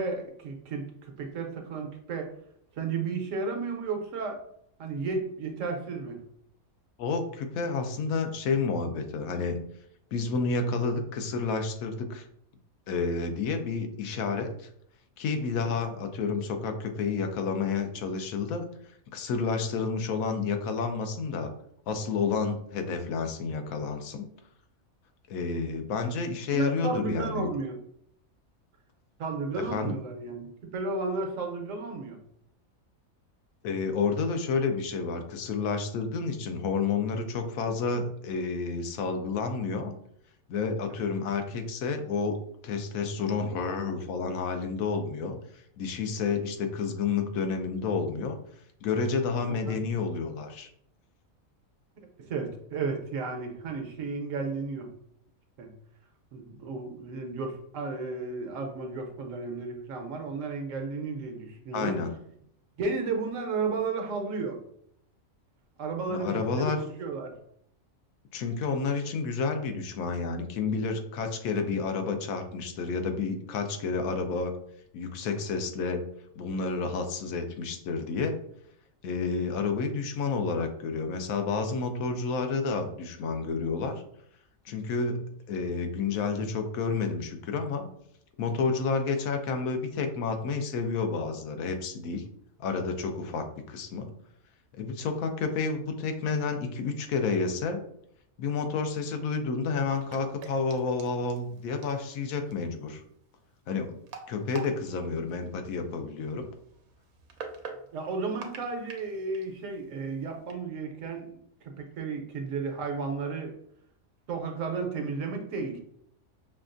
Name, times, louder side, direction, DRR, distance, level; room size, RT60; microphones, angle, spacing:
voice 1, 0.0-2.3 2.8-4.4 4.8-6.2 15.6-15.7 26.5-27.8 29.2-32.2 49.5-49.8 52.2-54.9 55.6-55.7 56.3-62.0 62.8-64.6 65.8-67.4 107.9-111.4 111.6-113.5 114.3-115.8, right 4 dB, 70° right, 4 dB, 1.0 m, -33 dB
voice 2, 7.0-9.6 10.1-12.3 12.9-14.7 15.2-18.7 19.1-21.5 21.9-24.3 25.3-27.5 29.5-30.0 33.6-39.9 40.5-42.4 42.6-48.4 48.8-50.7 61.7-62.1 66.1-66.8 68.3-74.5 74.9-76.0 76.4-78.4 79.0-84.0 84.6-87.9 88.4-92.2 92.6-94.1 94.8-97.8 98.4-103.0 103.7-104.0 104.3-106.5, left 4 dB, 80° left, 6 dB, 1.0 m, -30 dB
sound 1, 99.9-110.5, right 5 dB, 90° right, 1.1 m, -47 dB
5.8 x 2.3 x 2.5 m, 0.70 s
omnidirectional pair, 1.5 m